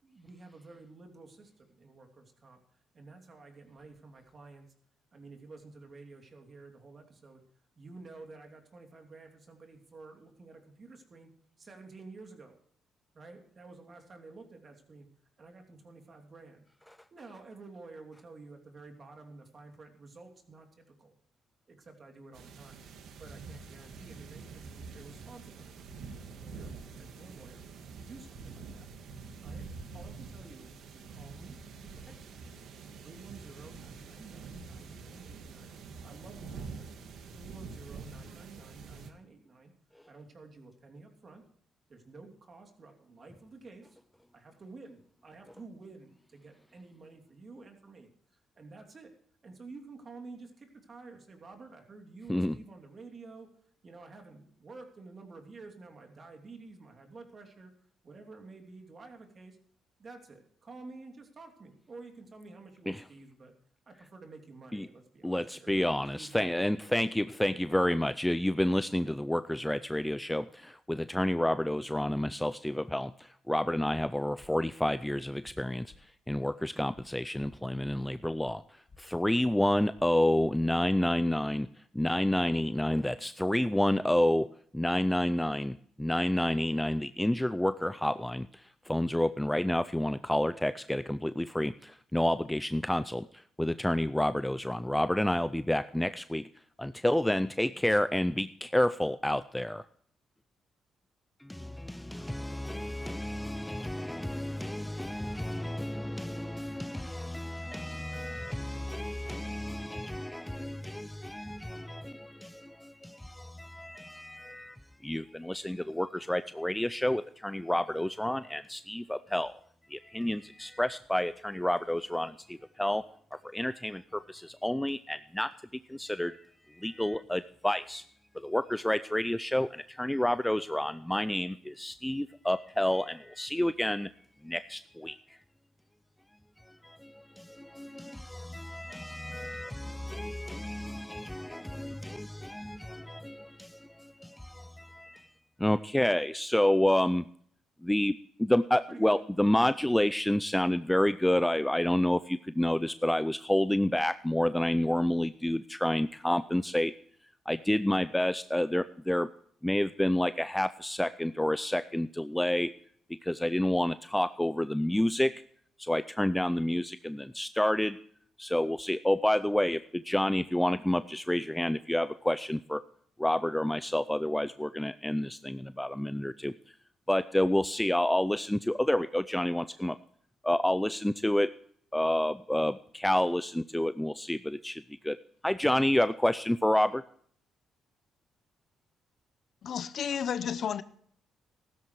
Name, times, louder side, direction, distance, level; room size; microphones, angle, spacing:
voice 1, 0.0-2.6 2.9-4.7 5.1-7.4 7.8-11.3 11.6-12.6 13.1-15.1 15.4-16.6 17.1-21.1 21.7-22.8 23.1-26.7 27.0-27.6 28.0-28.9 29.4-29.7 29.9-32.5 33.0-35.7 36.0-39.7 40.1-41.4 41.9-44.0 44.3-48.1 48.6-49.1 49.4-53.5 53.8-57.7 58.0-59.6 60.0-63.5 63.9-65.9 66.1-66.7 67.9-68.0 68.2-68.4 148.9-149.2, right 3 dB, 40° right, 2.9 m, -51 dB
meadow in the middle of the forest - rear, 22.3-39.1, right 4 dB, 75° right, 1.7 m, -46 dB
voice 2, 65.2-75.9 76.3-78.6 79.0-81.7 81.9-96.5 96.8-99.8 101.4-114.8 115.0-119.5 119.9-123.0 123.5-125.5 125.9-126.4 126.7-128.0 128.3-134.1 134.4-135.2 136.8-145.3 145.6-147.3 147.8-156.9 157.5-159.3 159.6-162.7 163.2-165.3 165.8-168.0 168.4-172.8 173.2-176.5 177.1-180.0 180.4-181.5 181.9-185.2 185.4-187.0, left 1 dB, 5° left, 0.4 m, -29 dB
sound 1, 74.4-74.5 75.4-75.6 75.9-76.0 76.9-77.1 77.4-77.5 78.4-78.6 78.9-79.0 79.9-80.1 80.4-80.5, left 3 dB, 30° left, 1.9 m, -56 dB
voice 3, 189.6-190.8, left 8 dB, 60° left, 0.7 m, -32 dB
15.5 x 13.0 x 3.1 m
cardioid pair, 90°, 0 cm